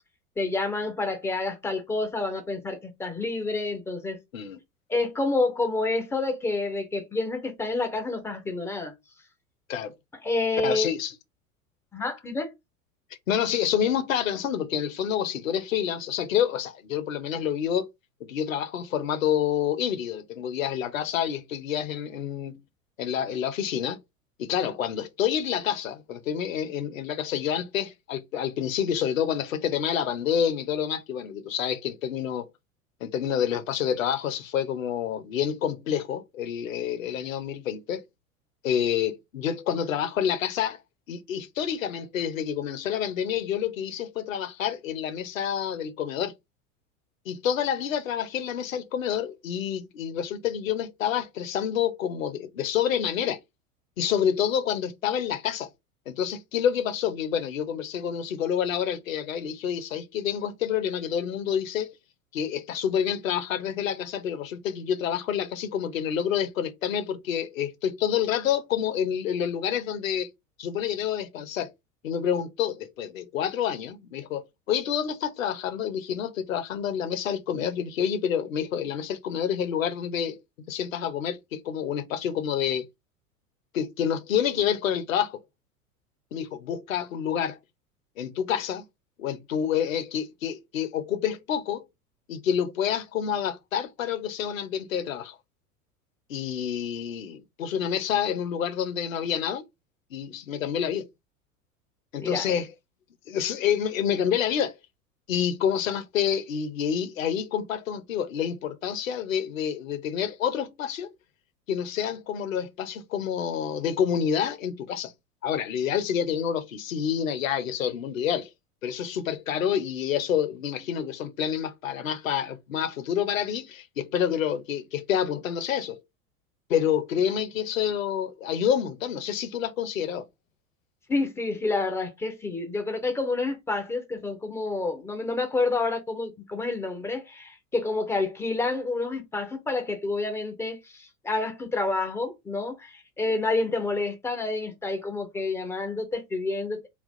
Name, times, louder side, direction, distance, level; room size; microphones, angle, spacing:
voice 1, 0.4-4.2 4.9-8.9 10.2-10.9 11.9-12.5 102.2-102.6 131.1-146.9, left 3 dB, 5° left, 0.4 m, -28 dB
voice 2, 10.6-11.1 13.3-17.9 18.2-22.6 23.0-24.0 24.4-32.5 33.0-38.0 38.6-40.8 41.1-46.3 47.3-53.4 54.0-55.7 56.1-61.9 62.3-70.3 70.6-71.7 72.0-80.4 80.7-82.9 83.7-85.4 86.3-87.6 88.2-88.8 89.2-91.8 92.3-95.4 96.3-99.6 100.1-101.1 102.1-102.7 103.3-104.8 105.3-111.1 111.7-115.1 115.4-118.5 118.8-126.0 126.7-130.2, left 9 dB, 60° left, 0.8 m, -28 dB
3.5 x 2.4 x 3.7 m
figure-of-eight pair, 85°, 44 cm